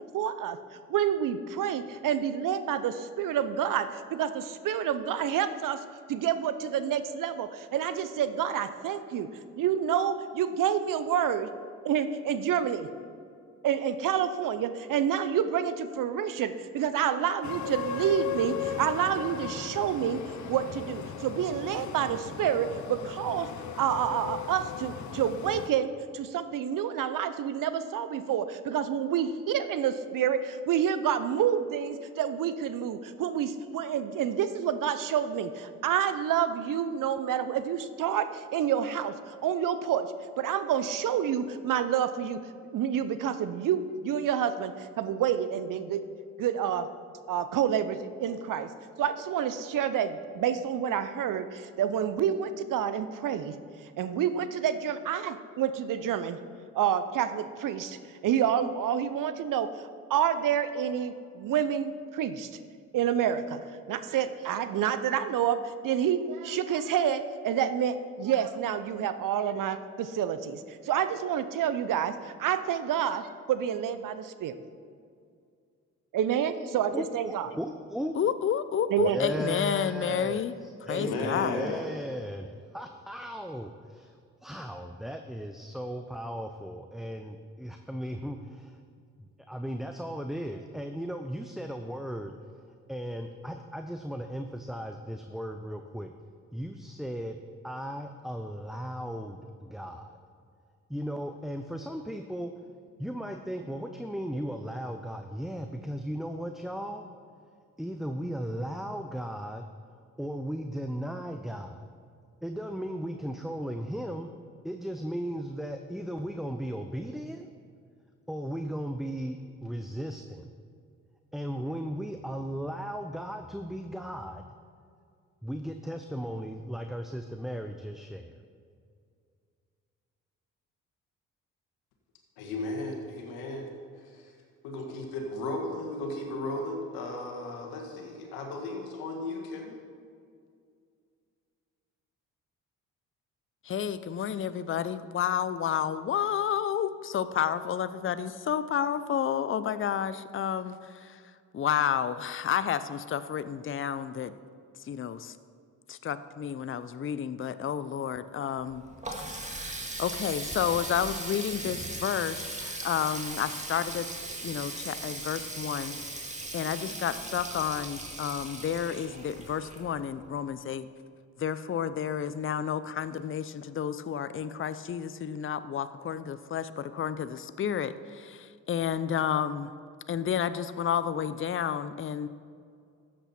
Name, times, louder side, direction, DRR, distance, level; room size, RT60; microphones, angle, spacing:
voice 1, 0.1-0.6 0.9-9.3 9.6-11.5 11.8-12.9 13.6-23.5 23.8-40.1 40.4-42.4 42.7-46.0 46.4-46.9 47.3-48.7 49.0-53.6 54.0-56.4 56.7-62.5 62.9-74.6 76.1-77.5 78.9-79.2, right 9 dB, 60° right, 12 dB, 0.8 m, -28 dB
sound 1, 17.4-25.7, left 7 dB, 50° left, 0.9 m, -37 dB
voice 2, 76.9-78.1 79.0-84.1 84.4-88.8 89.2-92.3 92.9-96.1 96.5-97.4 97.6-100.2 100.9-102.5 103.0-107.0 107.8-109.6 110.2-111.8 112.4-114.3 114.6-117.5 118.3-120.5 121.3-124.5 125.4-128.4, equal, ahead, 5 dB, 0.7 m, -36 dB
voice 3, 78.2-80.5 80.9-81.6 143.6-151.2 151.5-154.3 154.8-155.4 155.9-158.8 159.2-159.7 160.0-164.1 164.4-170.9 171.4-179.7 180.1-182.3, left 8 dB, 35° left, 14 dB, 0.6 m, -31 dB
voice 4, 80.9-81.9 132.4-133.7 134.0-134.3 134.6-139.8, left 2 dB, 80° left, 2 dB, 1.7 m, -35 dB
Water tap faucet, 158.6-170.3, right 2 dB, 20° right, 1.9 m, -38 dB
13.0 x 8.5 x 4.4 m, 2.2 s
hypercardioid pair, 45°, 37 cm